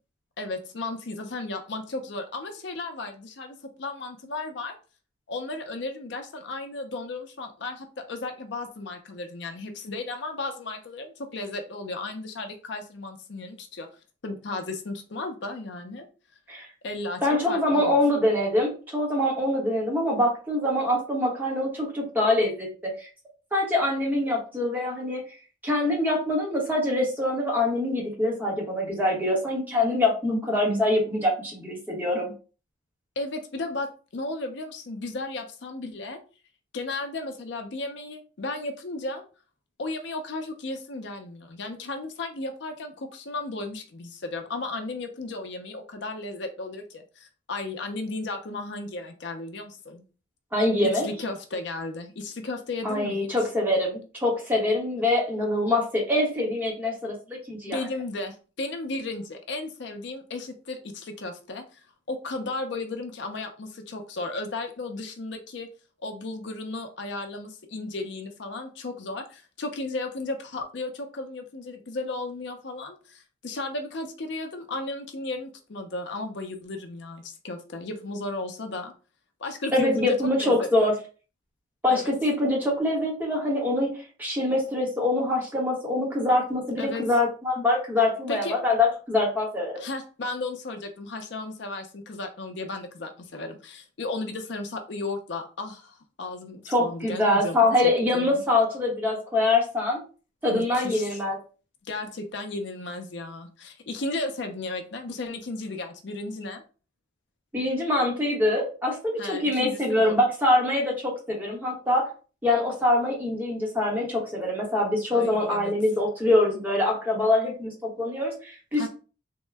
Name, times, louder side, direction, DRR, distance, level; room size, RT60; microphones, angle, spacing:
voice 1, 0.4-4.8 5.3-13.9 14.2-16.1 16.8-18.0 33.2-36.2 36.7-39.2 39.8-50.0 50.9-53.3 57.7-65.7 66.0-78.9 79.4-80.9 81.9-82.1 86.8-87.1 88.3-88.5 89.8-98.4 100.5-101.2 101.8-106.6 109.2-110.2 115.1-115.7 118.8-118.9, left 2 dB, 60° left, 5 dB, 0.5 m, -34 dB
voice 2, 17.2-23.1 23.5-25.2 25.6-32.3 50.5-51.1 52.8-57.8 79.7-80.9 81.8-89.7 96.7-100.0 100.4-101.4 107.5-112.1 112.4-118.9, left 1 dB, 10° right, -2 dB, 0.9 m, -24 dB
3.5 x 2.1 x 3.3 m, 0.36 s
head